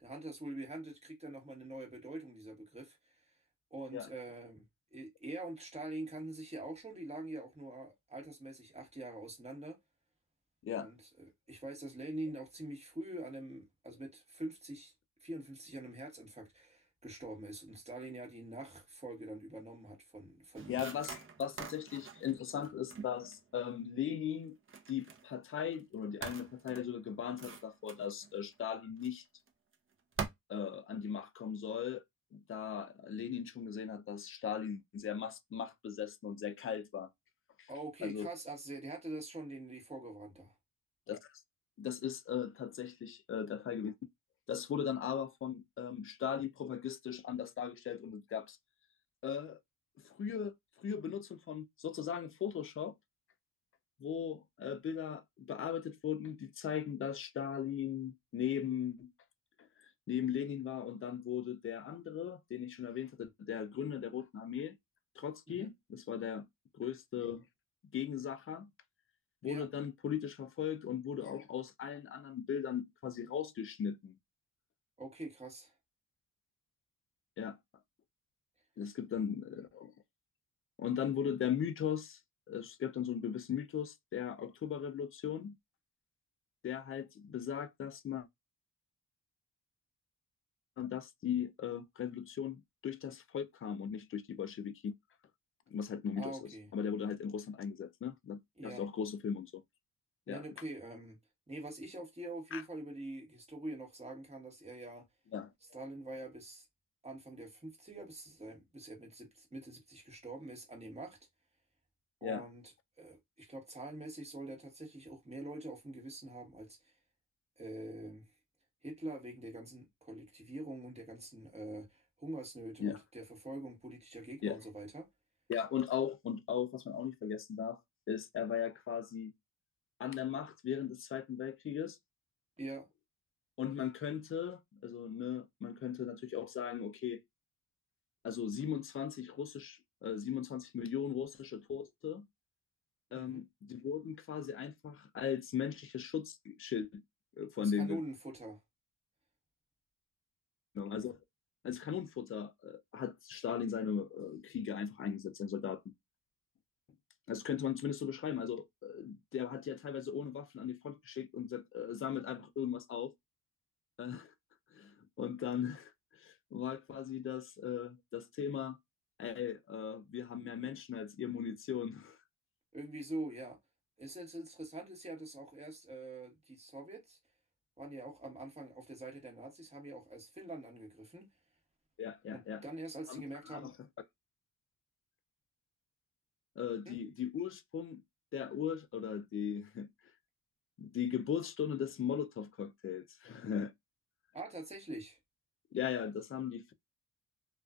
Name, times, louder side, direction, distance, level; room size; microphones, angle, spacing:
voice 1, 0.0-3.0 3.7-4.6 4.9-9.8 10.8-14.9 15.2-20.8 37.7-40.5 65.5-65.7 69.4-69.7 75.0-75.7 96.2-96.7 98.6-98.8 100.3-101.2 101.5-105.0 105.7-106.7 107.0-111.2 112.2-112.6 113.0-116.8 117.6-118.2 118.8-125.1 132.6-132.9 143.1-143.4 147.6-148.6 172.7-173.6 174.0-177.2 177.8-181.3 182.3-183.8 186.9-187.0 194.3-195.2, right 1 dB, 15° right, 1.1 m, -45 dB
sound 1, 20.5-23.8 24.4-25.3 25.7-25.9 26.2-28.5 29.0-29.1 29.5-29.7 30.1-30.3, right 5 dB, 35° right, 0.6 m, -45 dB
voice 2, 20.7-24.6 24.9-29.2 30.5-32.0 32.3-37.1 37.6-37.7 38.0-38.3 41.1-41.2 41.8-43.9 44.5-48.6 49.2-49.6 50.0-52.9 54.0-59.1 60.1-64.7 65.2-66.5 66.7-67.4 67.9-68.7 69.4-74.2 77.4-77.6 78.8-79.9 80.8-82.2 82.5-85.5 86.6-88.3 90.8-94.9 95.7-99.6 100.3-100.4 102.5-102.6 105.3-105.5 112.2-112.4 122.8-123.0 124.4-124.6 125.5-127.8 128.1-129.3 130.0-132.0 133.6-137.2 138.2-142.3 143.1-147.0 147.4-148.0 150.7-151.2 151.6-155.8 157.3-163.1 164.0-164.3 164.7-168.8 169.2-172.2 182.0-182.6 183.1-183.7 186.6-188.0 188.3-189.9 190.8-193.7 195.7-196.7, left 8 dB, 35° left, 0.4 m, -38 dB
2.4 x 2.3 x 2.3 m
cardioid pair, 85°, 38 cm